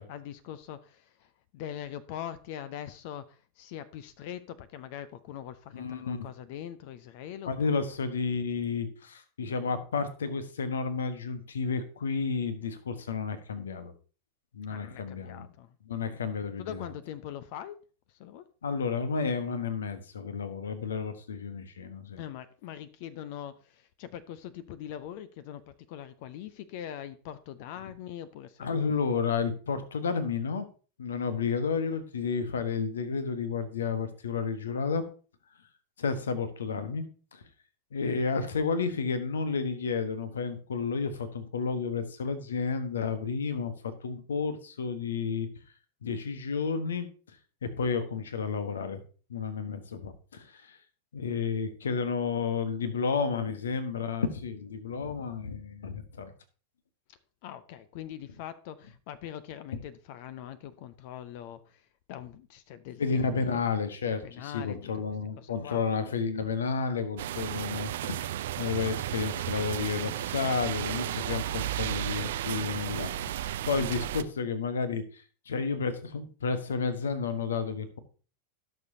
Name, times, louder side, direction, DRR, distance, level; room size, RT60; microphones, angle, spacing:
voice 1, 0.0-7.7 14.7-15.7 16.6-17.8 18.2-18.5 22.2-28.8 57.4-61.8 62.1-63.6 64.2-64.9 65.4-65.8, left 10 dB, 50° left, 15 dB, 0.7 m, -42 dB
voice 2, 5.7-6.3 7.5-13.9 14.5-15.5 15.9-16.9 18.6-22.2 28.6-30.7 31.0-35.0 36.0-37.1 37.3-37.4 37.9-45.5 46.0-47.1 47.6-49.0 49.3-50.8 51.1-56.3 63.0-68.2 68.6-78.0, left 5 dB, 65° left, 12 dB, 1.2 m, -31 dB
sound 1, 67.2-74.2, right 12 dB, 55° right, 0.5 m, -33 dB
16.5 x 6.7 x 2.8 m, 0.38 s
figure-of-eight pair, 90°, 0 cm